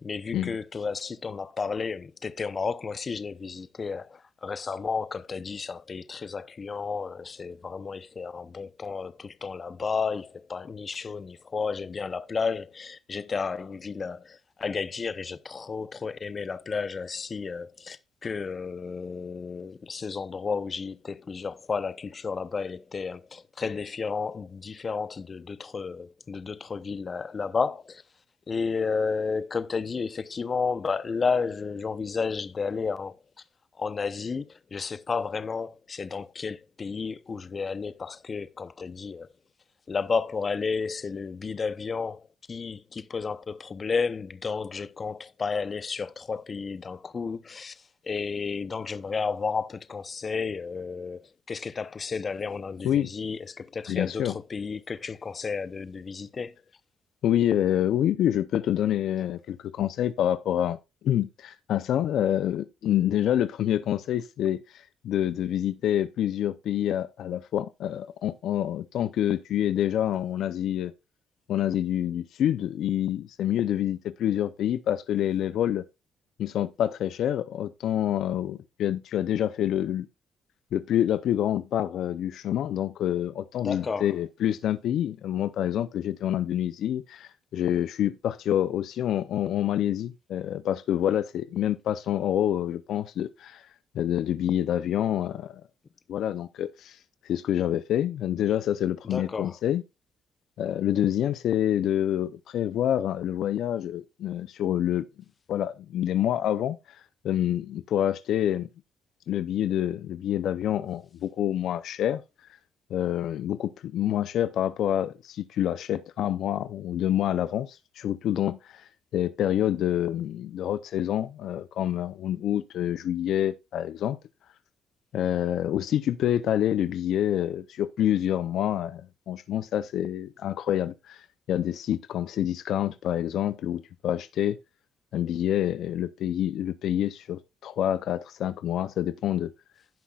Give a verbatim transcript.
Mais vu que toi aussi t'en as parlé, t'étais au Maroc, moi aussi je l'ai visité euh, récemment. Comme t'as dit, c'est un pays très accueillant. euh, C'est vraiment, il fait un bon temps euh, tout le temps là-bas. Il fait pas ni chaud ni froid. J'aime bien la plage. J'étais à une ville à Agadir et j'ai trop trop aimé la plage ainsi euh, que euh, ces endroits où j'y étais plusieurs fois. La culture là-bas, elle était euh, très différent, différente de d'autres de d'autres villes là- là-bas. Et euh, comme tu as dit, effectivement, bah, là, je- j'envisage d'aller en, en Asie. Je sais pas vraiment c'est dans quel pays où je vais aller parce que, comme tu as dit, euh, là-bas pour aller, c'est le billet d'avion qui, qui pose un peu problème. Donc, je compte pas y aller sur trois pays d'un coup. Et donc, j'aimerais avoir un peu de conseils. Euh, qu'est-ce qui t'a poussé d'aller en Oui, Indonésie? Est-ce que peut-être il y bien a d'autres sûr. pays que tu me conseilles de, de visiter? Oui, euh, oui, oui, je peux te donner euh, quelques conseils par rapport à, à ça. Euh, déjà, le premier conseil, c'est de, de visiter plusieurs pays à, à la fois. Euh, en, en- tant que tu es déjà en Asie, euh, en Asie du, du Sud, il- c'est mieux de visiter plusieurs pays parce que les, les vols ne sont pas très chers. Autant euh, tu as, tu as déjà fait le, le plus, la plus grande part euh, du chemin. Donc, euh, autant D'accord. visiter plus d'un pays. Moi, par exemple, j'étais en Indonésie. Je, je suis parti au- aussi en, en- en Malaisie euh, parce que voilà, c'est même pas cent euros, euh, je pense, de, de, de billets d'avion. euh, voilà, donc euh, c'est ce que j'avais fait. Déjà, ça, c'est le premier D'accord. conseil. Euh, le deuxième, c'est de prévoir le voyage euh, sur le, voilà, des mois avant euh, pour acheter le billet de, le billet d'avion en beaucoup moins cher, euh, beaucoup plus- moins cher par rapport à si tu l'achètes un mois ou deux mois à l'avance, surtout dans les périodes de, de haute saison euh, comme en août, euh, juillet par exemple. Euh, aussi, tu peux étaler le billet euh, sur plusieurs mois. Euh, franchement, ça, c'est incroyable. Il y a des sites comme Cdiscount, par exemple, où tu peux acheter un billet et le payer, le payer sur trois quatre cinq mois. Ça dépend de,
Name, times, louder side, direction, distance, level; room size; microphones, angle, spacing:
voice 1, 0.0-28.0 28.5-33.2 33.8-39.3 39.9-56.5 83.6-84.1 99.0-99.6, left 5 dB, 40° left, 0.6 m, -32 dB
voice 2, 53.9-54.3 57.2-60.8 61.0-70.9 71.5-75.8 76.4-80.1 80.7-93.6 93.9-95.6 96.1-97.0 97.3-99.8 100.6-105.1 105.5-107.0 107.2-108.7 109.3-112.2 112.9-118.8 119.1-124.2 125.1-131.2 131.5-134.6 135.1-139.5, left 11 dB, 75° left, 0.5 m, -27 dB
16.5 x 5.6 x 2.4 m
cardioid pair, 90°, 0 cm